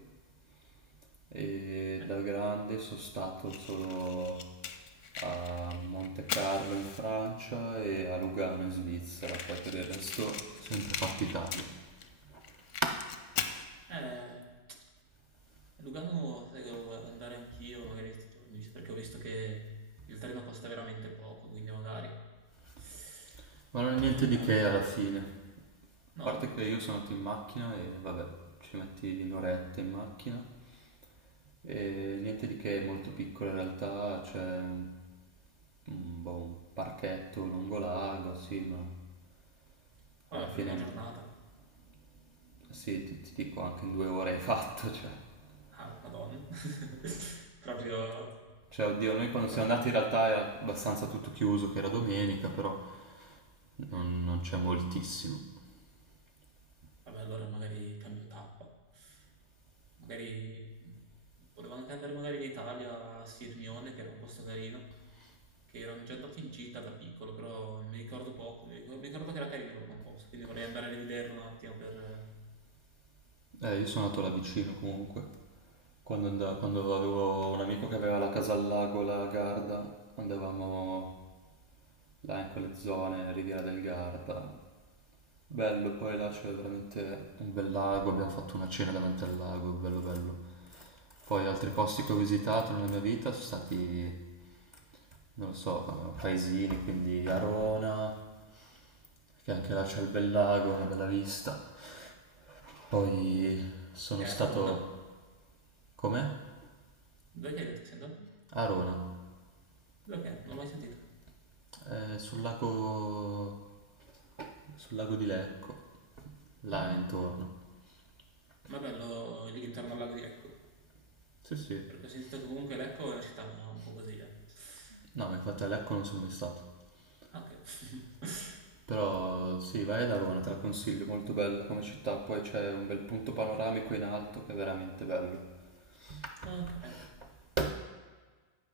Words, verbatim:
e da grande sono stato solo a Monte Carlo in Francia e a Lugano in Svizzera, poi per il resto sempre fatto Italia. Eh, Lugano devo andare anch'io, magari, perché ho visto che il treno costa veramente poco, quindi magari. Ma non è niente di che alla fine. No. A parte che io sono andato in macchina e vabbè, ci metti un'oretta in macchina e niente di che, è molto piccola in realtà, c'è un, un, boh, un parchetto lungo lago, sì, ma alla ah, fine... Una giornata. Sì, ti, ti dico anche in due ore hai fatto, cioè. Ah, madonna. Proprio... Cioè, oddio, noi quando siamo andati in realtà era abbastanza tutto chiuso, che era domenica, però non, non c'è moltissimo. Vabbè, allora magari cambio tappa. Magari volevo anche andare magari in Italia a Sirmione, che era un posto carino, che ero già andato in gita da piccolo, però mi ricordo poco, mi ricordo, mi ricordo che era carino quel posto, quindi vorrei andare a rivedere un attimo per... Eh, io sono andato là vicino comunque. Quando, andavo, quando avevo un amico che aveva la casa al lago, la Garda, andavamo là in quelle zone, Riviera del Garda. Bello, poi là c'è veramente un bel lago, abbiamo fatto una cena davanti al lago, bello bello. Poi altri posti che ho visitato nella mia vita sono stati, non lo so, paesini, quindi Arona, che anche là c'è il bel lago, una bella vista. Poi sono stato... Com'è? Dove hai detto che sei andato? Arona. Dove? Non l'ho mai sentito. Eh, sul lago... sul lago di Lecco. Là intorno. Ma bello lì intorno al lago di Lecco? Sì, sì. Perché ho sentito comunque Lecco è una città un po' così, eh. No, ma infatti a Lecco non sono mai stato. Ok. Però sì, vai ad Arona, te la consiglio, molto bella come città. Poi c'è un bel punto panoramico in alto che è veramente bello. Okay.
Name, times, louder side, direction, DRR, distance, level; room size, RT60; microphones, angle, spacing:
voice 1, 1.3-4.4 5.2-11.7 23.7-25.3 26.3-28.3 28.6-30.4 31.6-34.9 35.9-38.9 40.3-40.9 42.7-45.2 48.7-53.3 53.8-55.4 73.5-75.3 76.1-79.9 80.2-81.1 82.2-84.6 85.5-90.4 90.7-90.9 91.2-94.2 95.4-98.2 98.6-98.7 99.5-102.1 102.5-104.8 106.0-106.3 108.5-109.0 111.8-113.5 114.4-114.5 114.8-115.8 116.6-117.5 121.4-121.9 122.2-122.3 124.9-126.6 128.9-135.4 136.0-136.3 137.0-137.1 137.6-137.7, right 3 dB, 50° right, 1 dB, 0.5 m, -34 dB
Fire, 3.5-7.3 8.0-8.1 8.2-8.3 8.5-8.6 9.2-12.1 12.4-13.6, left 7 dB, 85° left, 1.0 m, -40 dB
voice 2, 13.9-14.8 15.8-19.7 20.1-22.2 22.8-23.6 24.1-24.5 26.2-26.5 40.3-41.3 45.7-48.3 49.5-49.9 53.9-54.1 57.1-59.2 60.0-61.0 61.4-64.8 65.7-72.4 74.4-74.5 76.5-76.6 104.2-104.8 107.3-108.3 110.1-111.0 116.7-117.1 118.7-120.5 121.9-125.0 127.3-128.6 133.4-133.7 136.4-137.1, right 3 dB, 80° right, 1 dB, 1.5 m, -42 dB
15.5 x 5.1 x 3.5 m, 1.4 s
omnidirectional pair, 1.3 m